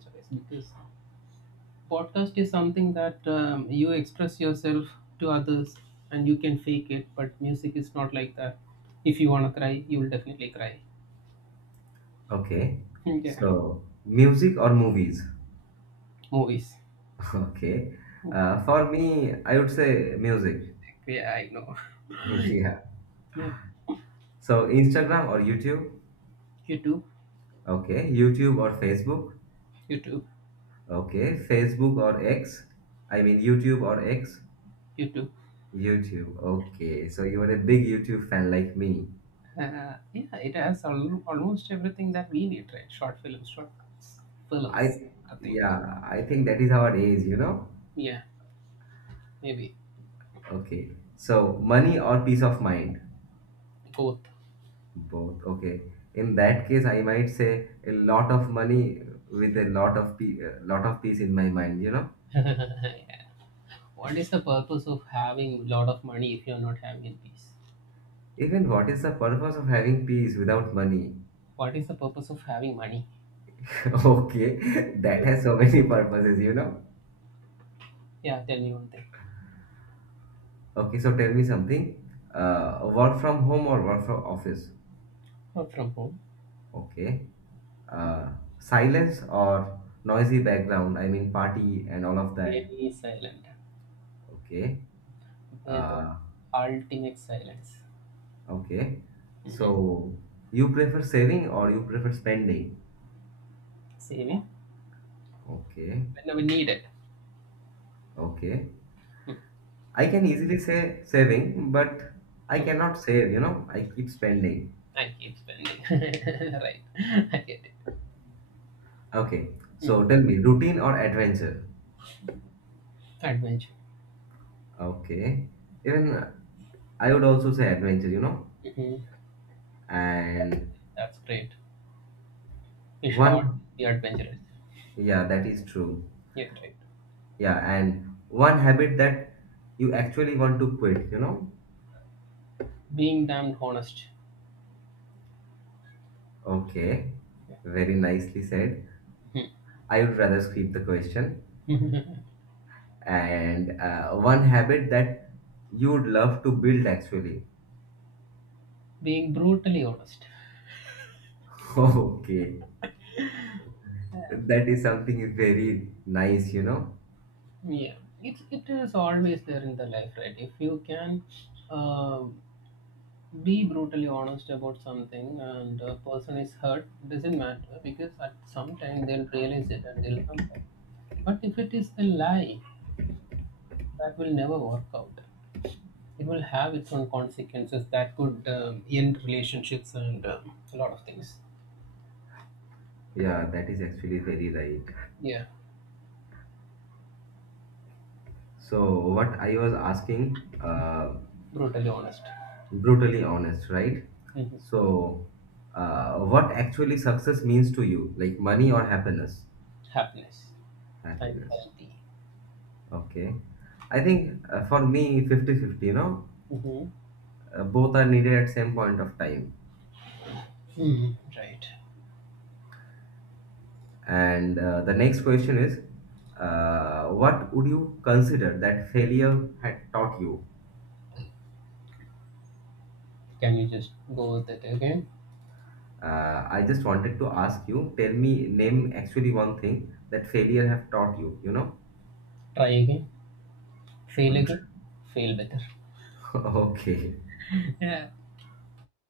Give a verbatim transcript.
because podcast is something that um, you express yourself to others and you can fake it, but music is not like that. If you want to cry, you will definitely cry. Okay. Yeah. So, music or movies? Movies. Okay. Uh, for me, I would say music. Yeah, I know. Yeah. Yeah. So, Instagram or YouTube? YouTube. Okay. YouTube or Facebook? YouTube. Okay. Facebook or X? I mean, YouTube or X? YouTube. YouTube. Okay. So, you are a big YouTube fan like me. Uh, yeah, it has al- almost everything that we need, right? Short films, short films, I, I think. yeah, I think that is our age, you know? Yeah, maybe Okay. So, money or peace of mind? both. Both. Okay. In that case, I might say a lot of money with a lot of pe- a lot of peace in my mind, you know? Yeah. What is the purpose of having a lot of money if you're not having peace? Even what is the purpose of having peace without money? What is the purpose of having money? Okay, that has so many purposes, you know? Yeah, tell me one thing. Okay, so tell me something. Uh, work from home or work from office? Work from home. Okay. Uh, silence or noisy background? I mean, party and all of that. Very silent. Okay. The Uh, ultimate silence. okay. Mhm. So you prefer saving or you prefer spending? Saving Okay. whenever needed. Okay. Hmm. I can easily say saving, but I Hmm. cannot save, you know, I keep spending. I keep spending. Right. I get it. Okay. Hmm. So tell me, routine or adventure? Adventure. Okay. Even I would also say adventure, you know. Mhm. And That's great. We should all one, be adventurous. yeah, that is true. Yeah, right. Yeah, and one habit that you actually want to quit, you know. Being damned honest. Okay. Yeah. Very nicely said. I would rather skip the question. Hmm. And uh, one habit that you would love to build actually. Being brutally honest. Okay. That is something very nice, you know. Yeah, it, it is always there in the life, right? If you can um be brutally honest about something and a person is hurt, doesn't matter because at some time they'll realize it and they'll come back. But if it is a lie, that will never work out. It will have its own consequences that could um, end relationships and um, a lot of things. Yeah, that is actually very right. Yeah. So, what I was asking, uh, Brutally honest. brutally honest, right? Mhm. So, uh, what actually success means to you, like money or happiness? Happiness and Happiness. healthy. Okay. I think uh, for me, fifty-fifty. You know, Mm-hmm. uh, both are needed at same point of time. Mm, right. And uh, the next question is, uh, what would you consider that failure had taught you? Can you just go with it again? Uh, I just wanted to ask you, tell me, name actually one thing that failure have taught you, you know? Try again. Fail again. Fail better. Okay. Yeah.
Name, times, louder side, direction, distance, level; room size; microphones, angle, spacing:
voice 1, 1.9-4.8 5.2-5.7 6.1-8.5 9.0-10.7 13.1-13.3 16.3-16.6 18.2-18.3 21.1-22.5 23.4-23.5 23.9-24.0 26.7-27.0 29.9-30.2 35.0-35.3 39.6-43.7 44.5-44.8 45.4-45.5 48.0-48.2 49.4-49.7 54.0-54.1 62.3-63.0 64.0-67.1 71.6-72.1 72.5-73.0 75.2-75.3 78.2-79.0 85.5-86.2 92.4-93.3 95.7-96.0 96.5-97.5 99.4-99.7 104.1-104.4 106.2-106.8 109.3-109.4 112.6-112.7 115.0-115.3 115.6-117.6 119.8-119.9 122.0-122.1 123.2-123.6 128.8-129.0 131.0-131.4 133.0-133.4 133.8-134.3 136.4-136.7 142.9-144.0 149.3-149.5 151.7-152.2 159.0-160.0 160.7-161.1 163.1-163.6 164.1-164.4 167.6-167.9 168.2-168.3 168.7-171.2 171.7-172.3 173.3-178.3 178.6-180.4 181.3-182.6 184.0-185.1 186.2-190.4 190.7-191.2 195.2-195.4 200.7-200.9 201.5-202.6 204.3-204.5 209.9-210.2 211.2-211.7 216.5-216.9 220.0-220.4 220.8-221.7 233.4-235.0 242.6-243.1 244.1-244.6 245.2-245.7 247.4-248.1, right 4 dB, 40° right, 0.3 m, -29 dB
voice 2, 12.3-12.8 13.4-15.3 17.2-20.7 22.2-22.8 23.3-23.6 24.4-26.0 27.7-29.4 30.9-32.6 33.1-34.4 35.7-39.2 44.7-45.1 45.4-47.8 50.5-50.9 51.2-53.0 55.0-62.1 68.4-71.2 73.6-76.9 80.8-82.0 82.3-84.8 86.7-87.3 87.9-88.4 88.7-92.6 94.5-94.8 95.7-96.2 98.5-99.0 99.5-100.2 100.5-102.8 105.5-106.1 108.2-108.7 109.9-112.1 112.5-114.7 117.9-118.0 119.1-119.6 119.9-121.7 124.8-125.5 125.8-126.3 127.0-128.5 129.9-130.6 133.1-133.5 135.0-136.1 137.4-139.3 139.8-141.5 146.4-147.2 147.6-148.9 149.9-151.4 152.7-152.8 153.1-155.2 155.7-157.4 161.5-162.6 163.8-166.9 180.2-180.5 183.0-183.1 193.2-195.1 198.6-201.3 202.7-204.1 204.7-205.3 205.7-209.4 211.0-211.5 212.9-213.4 213.9-216.3 217.5-219.5 224.1-225.9 226.4-230.4 236.0-241.7 244.3-244.4 246.2-247.2, right 4 dB, 90° right, 1.0 m, -24 dB
2.5 x 2.4 x 2.6 m
omnidirectional pair, 1.1 m